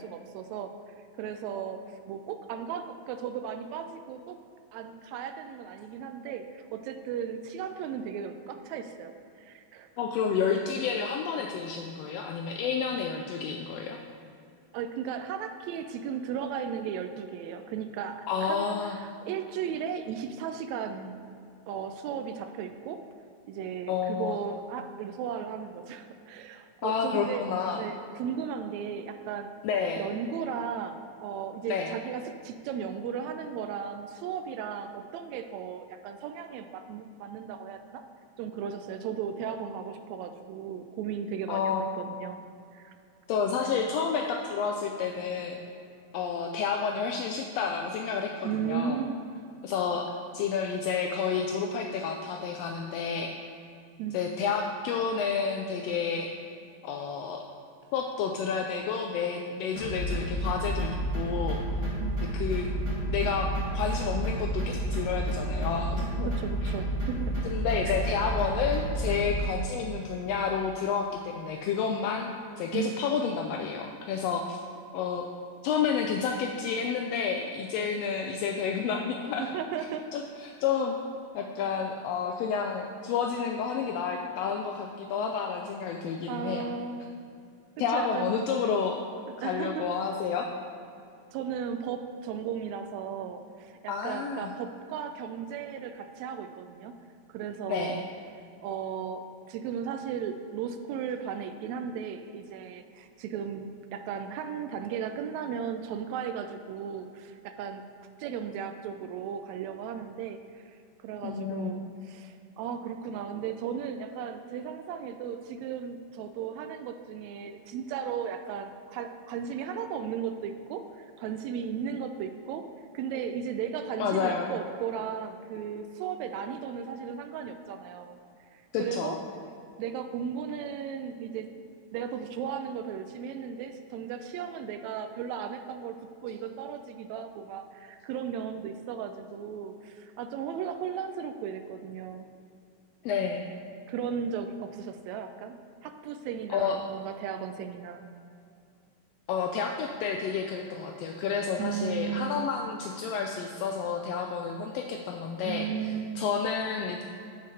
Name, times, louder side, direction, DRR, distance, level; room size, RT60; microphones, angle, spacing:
voice 1, 0.0-4.4 4.7-9.1 9.4-9.9 14.7-21.2 21.7-23.0 23.5-27.4 27.8-29.5 30.0-38.0 38.4-42.4 42.7-42.9 48.4-49.2 54.0-54.2 62.0-62.2 66.3-67.4 72.7-72.9 79.4-80.1 86.3-87.2 87.9-88.3 89.4-89.9 91.3-97.0 97.3-98.1 98.6-107.8 108.2-122.7 122.9-128.1 128.5-129.2 129.8-131.5 131.9-136.0 136.2-142.3 143.9-145.6 145.8-148.1 151.6-152.4 155.4-156.3, right 7 dB, 80° right, 7 dB, 1.7 m, -36 dB
voice 2, 10.0-14.0 18.3-19.0 23.9-24.4 26.8-27.8 29.6-30.0 31.7-31.9 41.5-41.9 43.3-45.6 46.1-49.0 49.6-50.1 50.3-53.3 54.1-56.3 56.8-57.4 57.9-61.6 62.3-62.7 63.1-63.5 63.7-66.3 67.4-72.3 72.6-74.6 74.9-75.2 75.6-79.5 80.1-80.9 81.3-86.6 87.8-89.0 89.4-90.5 93.9-94.5 97.7-98.0 111.2-111.7 124.0-124.5 128.7-129.2 143.0-143.4 146.5-146.8 149.3-155.7 156.2-157.0, left 6 dB, 85° left, 2 dB, 1.4 m, -30 dB
sound 1, 59.7-69.4, right 1 dB, 10° right, 1.7 m, -30 dB
9.5 x 5.8 x 4.9 m, 2.5 s
omnidirectional pair, 3.4 m